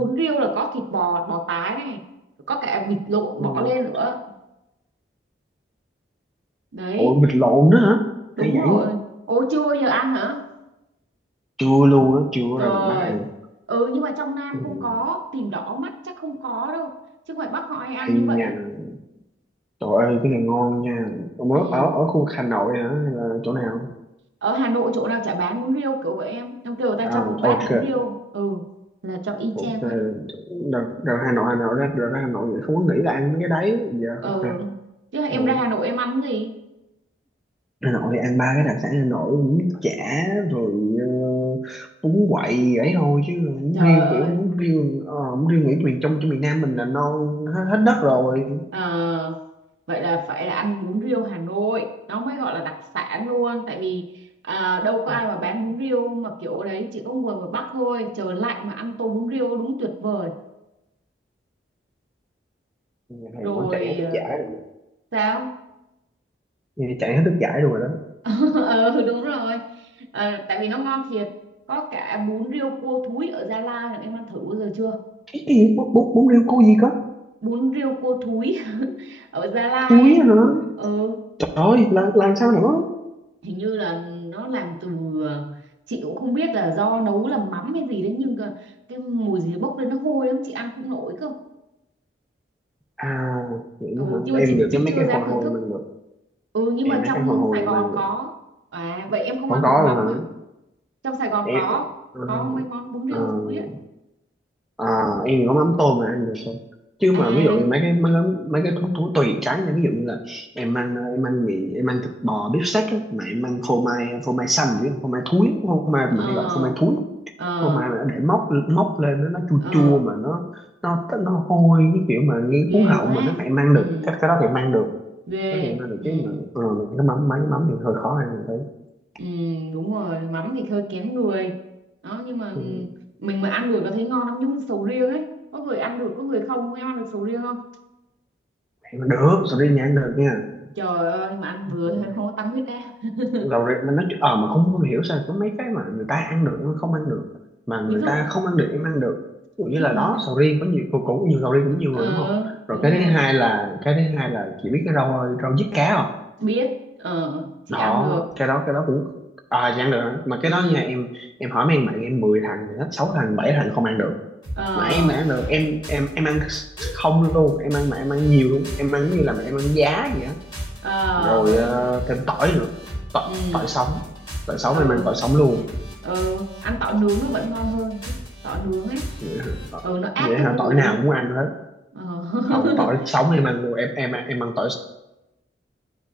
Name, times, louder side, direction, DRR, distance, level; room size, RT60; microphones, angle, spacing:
voice 1, 0.0-2.0 2.5-4.2 6.7-7.1 8.4-9.0 9.3-10.4 12.6-13.2 13.7-17.0 17.3-18.6 21.5-21.9 24.4-28.6 29.0-30.1 34.2-34.7 35.1-36.6 43.7-44.4 48.7-49.4 49.9-54.1 54.4-60.3 63.4-64.3 65.1-65.5 68.2-69.7 70.0-71.3 71.7-75.0 77.4-80.2 80.8-81.3 83.4-85.5 85.9-88.5 88.9-91.4 94.0-95.5 96.5-98.3 98.7-100.2 101.0-101.9 102.3-103.7 107.1-107.7 116.2-116.8 117.4-117.9 119.6-120.0 122.7-123.4 123.8-124.1 125.3-126.4 129.2-131.5 132.0-132.9 133.2-135.3 135.5-137.6 140.8-143.5 147.9-148.2 149.7-150.3 151.9-153.2 156.4-158.2 160.4-160.8 164.6-165.2 170.8-172.2 173.3-173.7 174.7-175.1 176.0-178.2 178.4-179.1 179.8-181.0 181.9-183.0, right 2 dB, 80° right, 7 dB, 0.6 m, -25 dB
voice 2, 3.4-3.7 7.0-8.1 8.4-8.8 11.6-13.3 14.5-14.9 18.0-19.0 19.8-23.9 27.0-27.9 29.6-34.6 35.3-35.6 37.8-48.7 51.0-51.2 63.1-64.6 66.8-68.0 75.3-77.1 78.9-79.0 79.9-80.7 81.6-82.9 93.0-95.8 96.9-98.0 99.5-100.3 101.5-101.8 102.2-102.6 103.1-103.8 104.8-106.6 107.0-117.1 117.6-120.5 120.8-125.0 125.5-128.7 132.5-132.9 138.9-140.5 141.7-142.1 143.4-147.4 147.7-149.2 149.6-152.3 152.7-156.1 157.7-159.1 159.5-164.2 164.8-170.4 171.2-172.7 173.1-174.0 174.5-175.7 179.2-179.8 180.2-181.6 182.5-184.7, equal, ahead, 1 dB, 0.4 m, -20 dB
Jace Atkins, 164.4-179.8, equal, 25° left, 2.0 m, -33 dB
10.0 x 4.7 x 2.4 m, 0.94 s
head